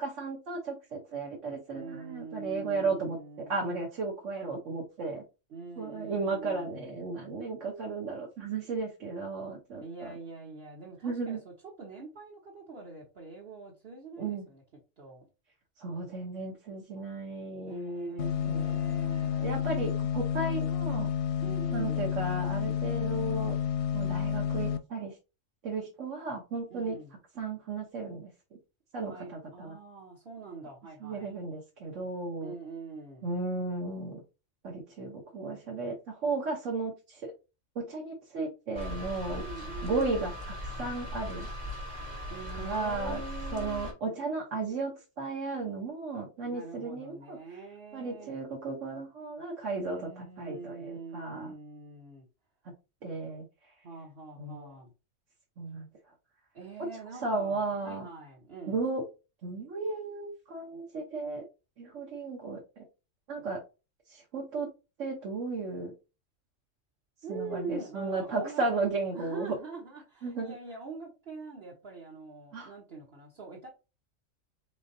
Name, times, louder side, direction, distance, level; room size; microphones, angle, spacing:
voice 1, 0.0-5.2 5.8-10.2 11.0-11.4 14.2-14.5 15.8-21.1 21.7-23.6 23.9-25.2 25.6-27.0 27.4-28.3 28.9-29.8 31.0-32.5 33.2-34.2 34.6-37.3 37.7-39.4 39.8-41.5 42.5-43.2 43.5-47.4 47.9-51.5 53.0-53.4 54.4-54.7 55.6-55.9 57.2-58.1 58.7-59.1 59.4-61.4 61.8-62.8 63.3-63.6 64.1-64.7 65.0-65.9 67.3-69.6 70.2-70.5 72.5-72.7, right 3 dB, 65° right, 1.4 m, -35 dB
voice 2, 1.7-3.5 5.5-7.0 9.8-11.5 11.8-14.6 15.0-15.3 17.7-19.5 21.4-22.2 26.7-27.2 29.1-31.3 32.4-33.3 39.3-40.1 42.2-43.9 46.4-48.3 49.8-52.3 53.8-54.9 56.5-58.8 67.2-68.7 69.1-73.7, right 4 dB, 50° right, 1.4 m, -44 dB
sound 1, 18.2-24.8, left 8 dB, 65° left, 0.8 m, -30 dB
sound 2, 38.7-43.9, left 1 dB, 35° right, 1.6 m, -39 dB
4.4 x 3.4 x 2.7 m
omnidirectional pair, 1.4 m